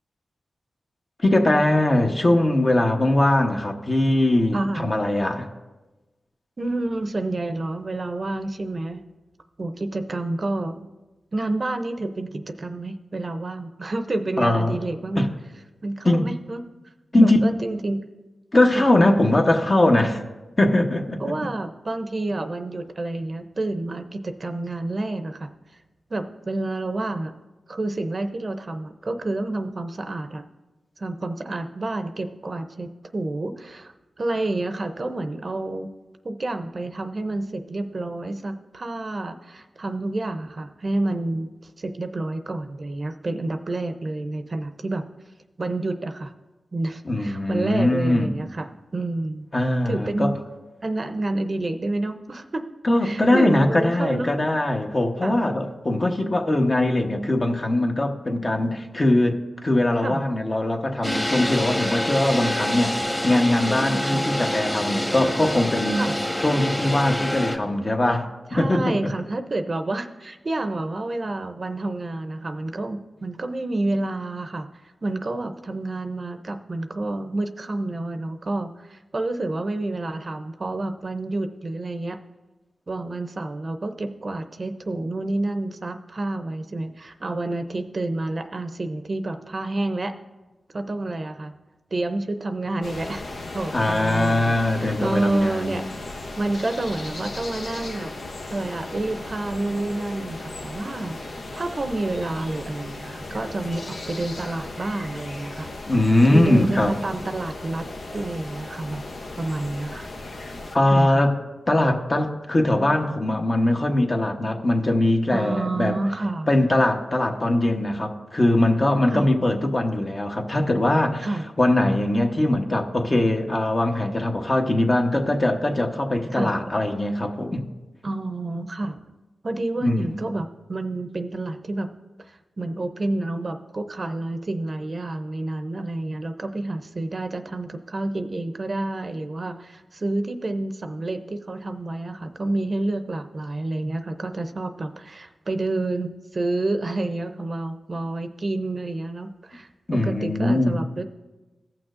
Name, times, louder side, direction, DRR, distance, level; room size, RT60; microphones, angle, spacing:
voice 1, 1.2-5.5 14.4-14.7 15.1-15.3 16.0-16.3 17.1-17.4 18.5-20.2 20.6-21.2 47.0-48.3 49.5-50.3 52.8-66.0 66.4-68.9 93.7-95.8 105.9-106.9 110.7-111.4 111.7-116.0 116.5-121.3 121.6-127.6 129.8-130.1 149.9-150.8, left 1 dB, 45° left, 2 dB, 1.1 m, -21 dB
voice 2, 4.5-4.9 6.6-9.0 9.6-10.9 11.3-15.3 15.8-16.6 17.2-18.0 18.7-18.8 21.2-25.5 26.1-27.3 27.7-30.4 31.0-35.9 36.2-45.1 45.6-46.3 46.7-49.5 49.8-50.3 50.8-52.6 53.0-54.3 55.2-55.4 60.0-60.2 63.8-64.2 66.0-66.2 68.5-74.7 75.0-82.2 82.9-90.1 90.7-91.5 91.9-93.2 93.5-94.6 94.8-98.2 98.5-105.7 106.2-107.9 108.1-109.0 109.4-110.1 110.9-111.2 115.3-116.5 119.1-119.3 121.2-121.4 126.3-126.5 128.0-129.1 129.4-131.9 132.3-151.0, right 2 dB, 55° right, 8 dB, 0.6 m, -29 dB
sound 1, 61.0-67.6, left 1 dB, 15° left, 1.2 m, -26 dB
Forest wind and birds, 92.8-110.8, left 2 dB, 80° left, 0.8 m, -36 dB
16.5 x 6.1 x 2.6 m, 1.1 s
cardioid pair, 40°, 0 cm